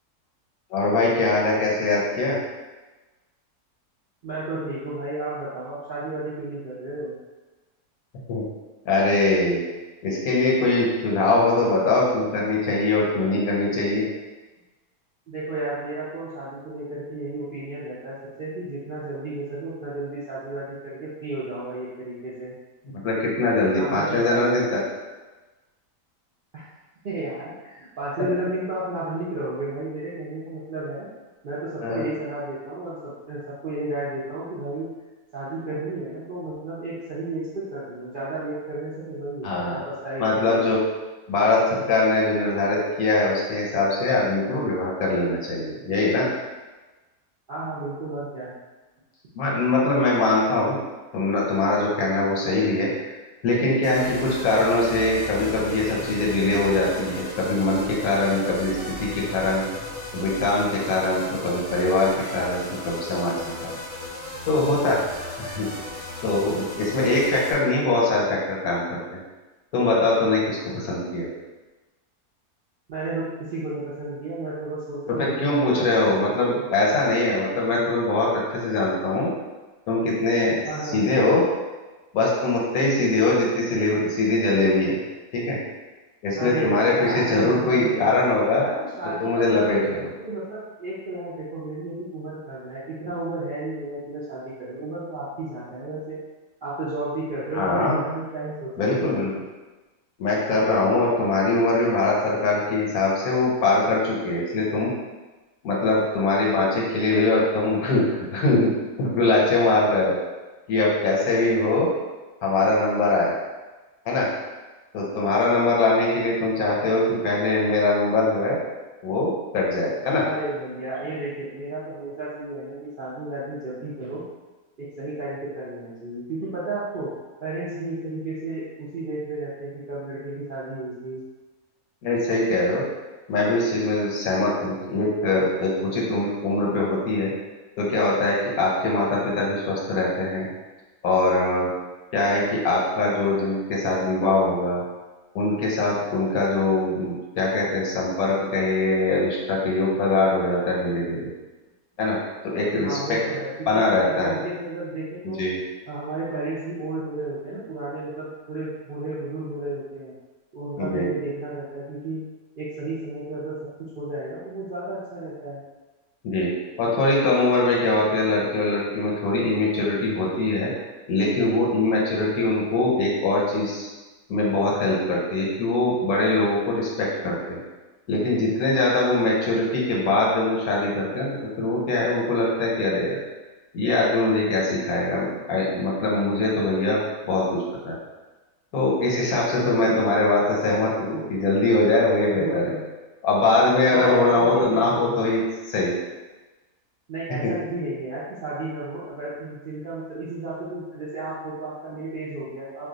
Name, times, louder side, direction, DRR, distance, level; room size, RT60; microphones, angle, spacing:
voice 1, 0.7-2.4 8.3-8.4 8.8-9.6 10.0-14.0 23.0-24.8 31.8-32.0 39.4-39.8 40.2-40.8 41.3-46.3 49.3-50.8 51.1-53.2 53.4-59.7 60.1-63.3 63.6-63.7 64.5-65.0 65.4-65.7 66.2-69.0 69.7-71.3 75.2-79.3 79.9-80.6 80.9-81.5 82.1-85.0 85.3-85.6 86.2-88.7 89.2-90.0 97.5-98.0 98.8-99.3 100.2-104.9 105.6-108.7 109.0-110.1 110.7-111.9 112.4-113.3 114.1-114.3 114.9-118.6 119.0-120.3 132.0-132.8 133.3-137.3 137.8-140.5 141.0-141.7 142.1-144.8 145.3-151.3 152.0-152.2 152.4-153.2 153.7-154.3 155.4-155.6 160.8-161.1 166.2-166.5 166.8-170.7 171.1-173.9 174.3-177.6 178.1-183.2 183.7-187.0 187.2-188.0 188.7-192.7 193.2-195.4 195.7-195.9 197.4-197.5, left 2 dB, 70° left, -3 dB, 1.2 m, -22 dB
voice 2, 4.2-7.2 15.3-22.5 23.8-24.7 26.5-26.7 27.0-31.1 31.4-33.0 33.3-34.9 35.3-40.7 47.5-48.5 72.9-76.6 80.6-81.0 86.4-88.1 88.5-96.2 96.6-99.2 106.6-107.2 120.2-124.2 124.8-127.1 127.4-131.2 152.8-155.4 155.9-160.1 160.5-162.2 162.6-165.6 189.8-190.0 191.0-191.3 192.3-192.8 193.9-195.2 197.1-202.9, right 2 dB, 55° right, -9 dB, 0.6 m, -32 dB
sound 1, 53.8-67.5, left 2 dB, 30° left, 0.5 m, -36 dB
2.6 x 2.3 x 3.8 m, 1.2 s
omnidirectional pair, 1.6 m